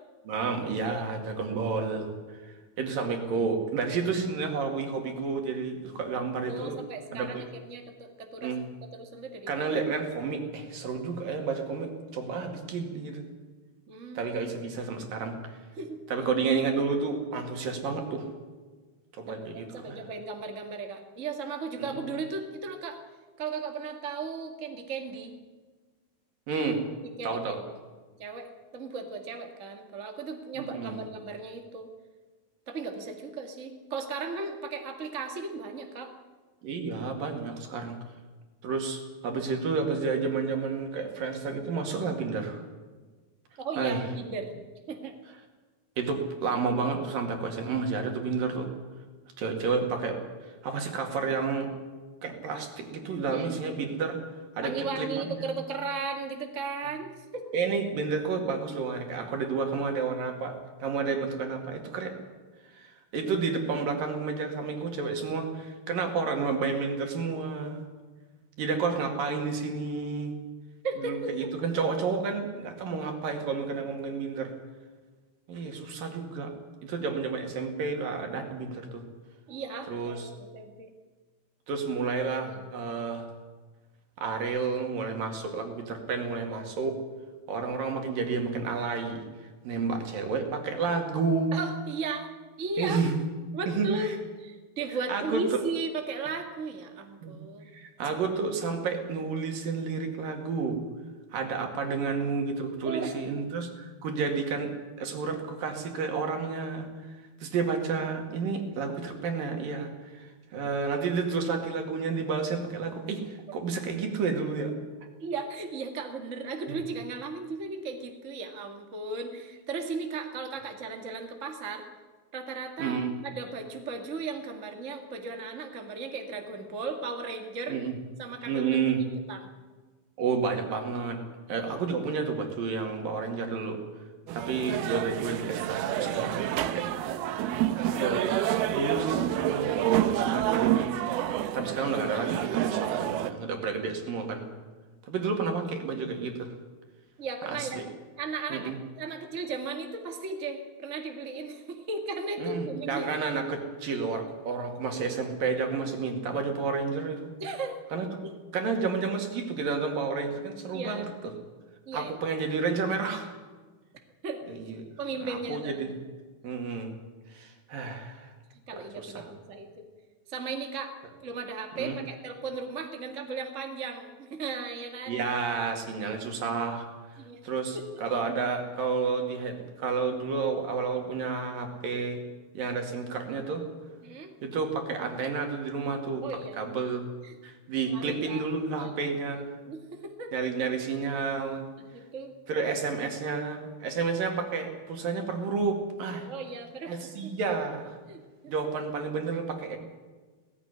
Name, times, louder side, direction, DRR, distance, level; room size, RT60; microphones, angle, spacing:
voice 1, 0.2-6.8 7.1-7.5 8.4-8.7 9.5-13.3 14.2-15.4 16.1-18.3 19.2-20.0 26.5-26.8 27.2-27.6 30.6-31.0 36.6-38.0 38.6-42.6 43.8-44.0 46.0-48.7 49.4-51.7 52.2-54.2 54.6-55.5 57.5-62.1 62.7-67.8 68.6-70.3 71.0-74.5 75.5-76.5 76.8-79.0 79.9-80.3 81.7-83.3 84.2-87.0 87.5-89.2 89.6-91.6 92.8-93.2 93.7-94.1 95.1-95.4 97.2-97.4 97.7-100.8 101.3-106.9 107.4-114.8 116.7-116.8 122.8-123.2 127.7-127.9 128.5-129.0 130.2-131.2 131.5-133.8 134.3-136.8 137.8-138.3 138.7-140.9 141.5-144.4 145.1-146.5 147.6-147.8 148.5-148.8 152.4-157.3 157.9-158.1 158.5-161.1 161.9-163.3 164.7-164.8 165.2-165.9 166.4-166.9 167.3-168.3 168.7-169.3 171.8-172.0 175.1-176.9 177.4-182.2 182.6-183.6 184.4-186.3 186.6-187.1 187.4-189.5 190.3-191.7 192.5-196.3 196.9-198.0 198.5-199.8, right 5 dB, 65° right, 4 dB, 3.8 m, -31 dB
voice 2, 6.4-8.5 8.9-9.5 13.9-14.4 15.8-16.0 19.3-19.5 19.7-23.0 23.4-25.3 27.2-27.7 28.2-31.9 32.7-36.1 43.6-44.5 44.9-45.1 48.2-48.4 53.2-53.6 54.6-57.6 70.8-71.5 79.5-80.9 82.4-82.7 91.5-92.3 92.6-93.0 93.5-94.1 94.4-97.7 102.8-103.1 115.2-121.9 122.3-123.0 123.2-127.8 128.2-129.5 147.2-147.8 148.2-153.2 157.4-157.8 158.2-158.3 160.7-161.1 161.9-162.2 164.2-164.4 165.0-165.9 168.7-169.8 170.3-170.9 171.2-175.2 177.2-177.4 177.7-177.9 184.0-184.3 186.2-186.6 187.2-187.4 187.9-188.4 188.8-188.9 189.7-190.3 191.9-192.3 196.3-196.9 197.2-197.3 198.0-198.5, right 4 dB, 40° right, 4 dB, 1.1 m, -36 dB
sound 1, 134.3-143.3, right 12 dB, 80° right, 2.8 m, -28 dB
17.5 x 16.0 x 9.7 m, 1.3 s
omnidirectional pair, 4.5 m